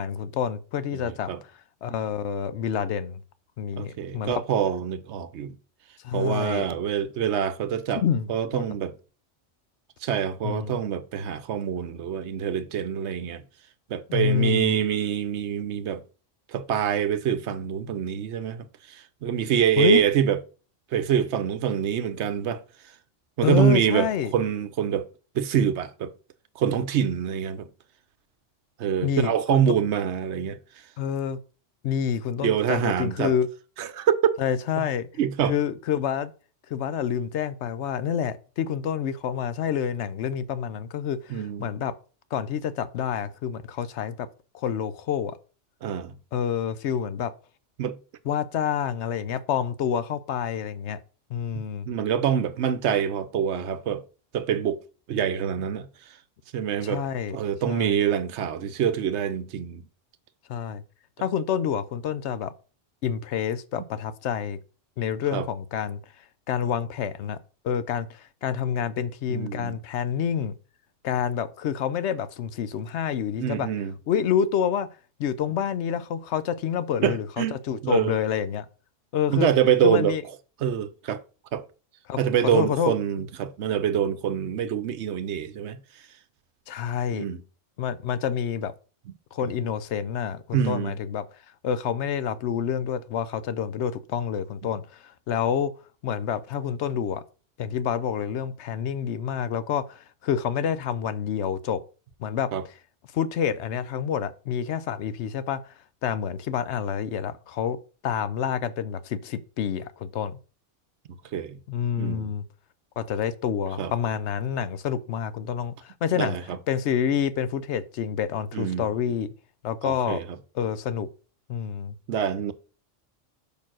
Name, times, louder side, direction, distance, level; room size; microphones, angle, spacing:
voice 1, 0.0-1.3 1.8-3.2 3.6-4.3 6.0-6.7 8.0-8.6 10.4-10.8 14.1-14.8 19.8-20.0 23.4-24.3 29.0-29.6 31.0-31.4 31.8-33.5 34.4-35.1 35.5-36.3 36.7-41.9 42.3-44.3 44.5-45.4 46.3-47.3 48.3-51.0 51.3-51.9 56.8-57.4 57.7-58.0 60.5-60.8 61.2-62.5 63.0-64.6 65.0-66.0 66.5-67.4 67.6-70.5 71.0-73.7 74.1-74.9 75.2-78.7 79.1-79.5 79.8-80.2 82.1-82.9 86.7-87.3 87.8-88.7 89.3-91.2 91.6-95.7 96.0-97.2 97.6-101.8 102.2-102.5 103.1-105.7 106.0-107.8 108.0-110.4 111.7-112.4 113.0-116.3 116.7-119.3 119.6-120.2 120.6-121.1 121.5-121.9, left 8 dB, 70° left, 0.9 m, -28 dB
voice 2, 0.9-1.4 3.8-5.6 6.1-8.0 8.3-8.9 10.0-13.4 13.9-16.0 16.5-20.4 20.9-22.9 23.4-25.1 25.3-26.1 26.6-27.7 28.8-30.9 32.4-33.3 33.8-34.4 35.2-35.6 41.3-41.7 45.8-46.2 47.8-48.0 51.9-54.0 54.3-54.8 55.1-56.2 56.5-57.0 57.3-59.9 63.8-63.9 65.3-65.5 69.3-69.8 73.4-73.9 77.0-78.2 79.3-80.2 80.6-81.2 81.5-81.6 82.2-86.0 87.1-87.4 90.5-90.9 102.5-102.6 111.1-111.6 112.0-112.3 113.8-113.9 116.2-116.6 118.5-118.9 119.8-120.4 122.1-122.5, right 9 dB, 70° right, 0.9 m, -25 dB
5.3 x 4.4 x 6.1 m
omnidirectional pair, 1.3 m